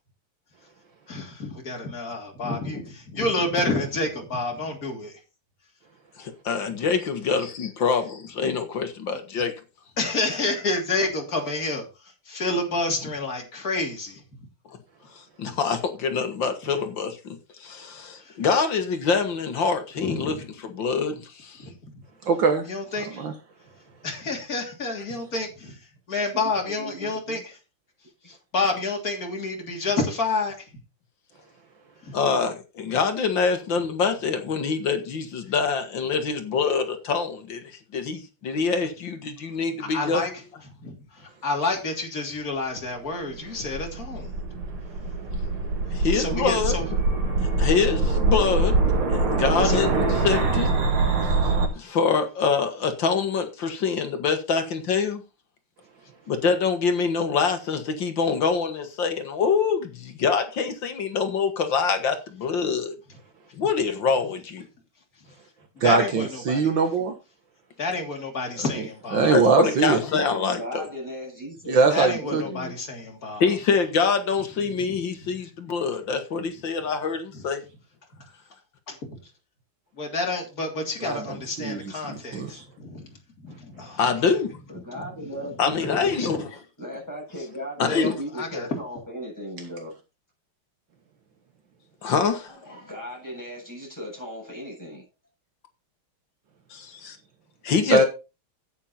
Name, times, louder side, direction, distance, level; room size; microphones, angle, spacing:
voice 1, 1.1-5.1 10.0-11.8 12.3-14.2 15.4-15.6 18.2-18.3 20.0-20.3 21.6-21.7 22.7-23.2 24.0-25.8 26.1-27.4 28.5-30.6 32.0-32.1 39.8-40.3 40.8-44.3 46.1-46.8 49.5-49.9 65.8-66.6 67.8-69.4 71.9-73.4 78.9-79.2 80.0-83.1 83.4-84.0 84.9-85.3 85.8-86.4 87.8-88.7, left 2 dB, 45° left, 3.5 m, -29 dB
voice 2, 6.2-9.5 15.2-21.6 32.1-40.2 45.9-46.8 47.6-48.8 49.1-50.7 51.8-55.2 56.3-62.9 63.5-64.7 69.3-70.9 73.4-77.6 84.0-84.5 85.6-86.5 87.8-88.2 92.0-92.6 96.7-97.2 97.6-98.0, left 5 dB, 65° left, 2.3 m, -25 dB
voice 3, 22.2-22.6 23.1-23.3 65.8-67.1 68.6-70.0 71.7-72.4 81.0-82.6 97.9-98.0, right 4 dB, 65° right, 2.1 m, -22 dB
voice 4, 26.3-27.4 70.1-72.8 84.7-85.8 86.8-89.9 92.6-95.0, equal, 10° left, 7.7 m, -36 dB
sound 1, 43.3-51.7, right 3 dB, 85° right, 2.8 m, -24 dB
11.0 x 8.9 x 4.3 m
omnidirectional pair, 2.3 m